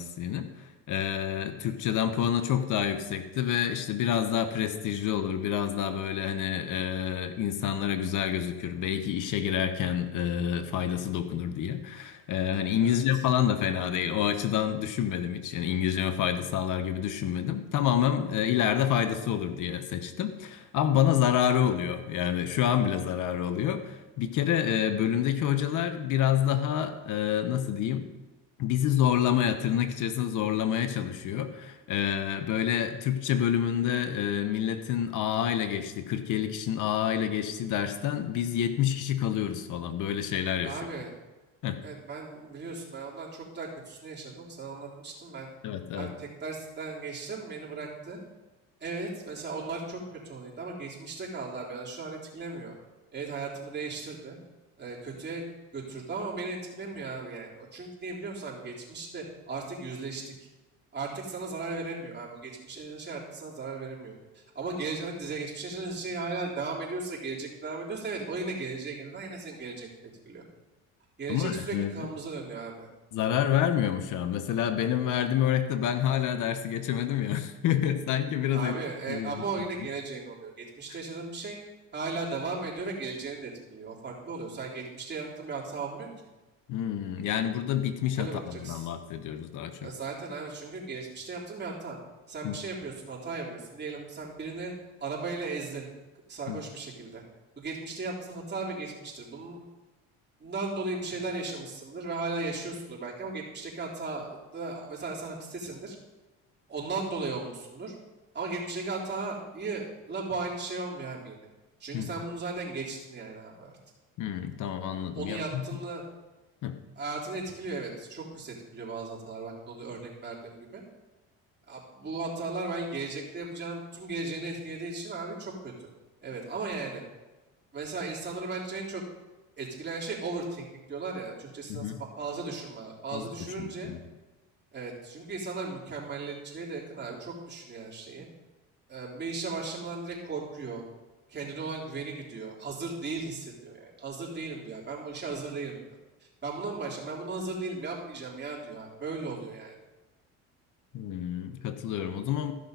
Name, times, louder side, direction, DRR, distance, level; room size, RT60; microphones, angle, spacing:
voice 1, 0.0-28.1 28.6-40.8 41.6-41.8 45.6-46.1 71.3-71.9 73.1-78.8 79.1-79.3 86.7-89.9 92.4-92.6 96.5-96.6 111.9-112.1 114.2-115.6 116.6-116.8 131.7-132.0 133.1-133.3 133.6-134.0 150.9-152.5, left 10 dB, 65° left, 9 dB, 1.0 m, -28 dB
voice 2, 40.6-41.1 41.8-45.5 45.9-48.2 48.8-52.7 53.1-54.4 54.8-55.4 55.7-60.5 60.9-70.4 71.2-72.9 78.5-81.6 81.9-86.1 88.1-88.9 89.8-92.0 92.3-94.7 95.0-95.9 96.3-97.2 97.6-99.6 100.4-106.0 106.7-108.0 108.3-111.4 111.8-113.8 115.2-116.0 117.0-120.8 121.7-125.9 126.2-127.0 127.7-129.0 129.6-133.9 134.7-138.3 138.9-140.8 141.3-145.8 146.4-149.7, right 3 dB, 30° right, -4 dB, 3.7 m, -36 dB
14.5 x 6.0 x 5.3 m, 1.1 s
supercardioid pair, 90°, 33 cm